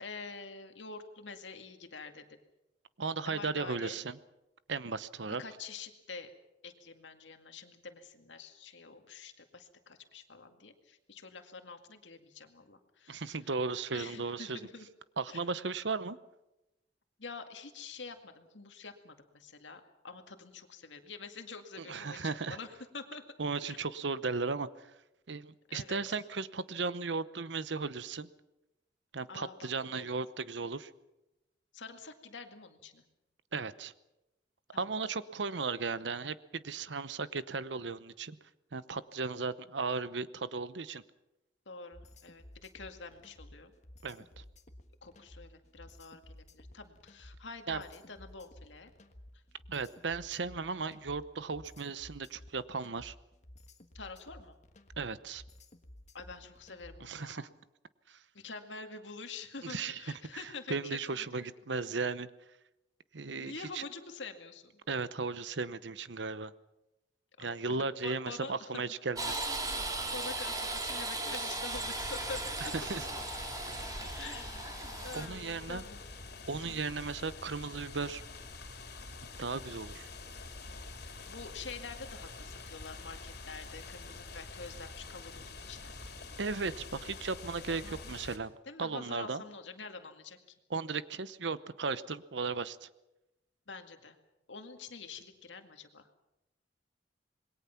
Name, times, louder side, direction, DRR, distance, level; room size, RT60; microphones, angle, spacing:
voice 1, 0.0-2.4 3.2-4.0 5.4-6.3 6.6-13.4 13.9-14.9 15.3-15.4 17.2-23.2 23.6-23.8 25.7-26.2 29.3-30.2 31.7-33.0 34.7-35.1 41.7-43.7 45.0-48.9 53.9-54.6 56.1-57.5 58.3-61.5 63.3-64.8 67.4-68.8 69.8-72.7 74.0-76.0 76.5-76.8 81.0-86.0 87.7-88.1 88.7-90.4 93.7-94.2 94.5-96.1, left 4 dB, 75° left, 6 dB, 2.2 m, -47 dB
voice 2, 3.0-4.2 4.7-5.4 13.1-14.6 15.2-16.2 21.8-22.6 23.4-24.9 25.3-28.3 29.1-30.9 33.5-33.9 34.8-38.4 38.7-41.0 44.0-44.4 47.7-47.8 49.7-53.1 55.0-55.4 57.0-57.5 58.1-58.2 59.6-60.0 60.3-62.3 63.1-63.8 64.9-66.5 67.4-69.5 72.6-73.0 73.7-73.8 75.1-75.8 76.5-78.2 79.4-80.1 86.4-87.8 88.1-88.5 88.8-89.4 90.7-92.9, right 4 dB, 70° right, 15 dB, 0.9 m, -36 dB
sound 1, 41.9-57.2, left 1 dB, 40° left, 1.5 m, -54 dB
Miniature bulldozer, 69.1-75.3, right 2 dB, 20° right, 2.4 m, -37 dB
sound 2, 71.7-88.4, left 3 dB, 60° left, 3.1 m, -46 dB
26.5 x 21.0 x 5.9 m, 0.93 s
head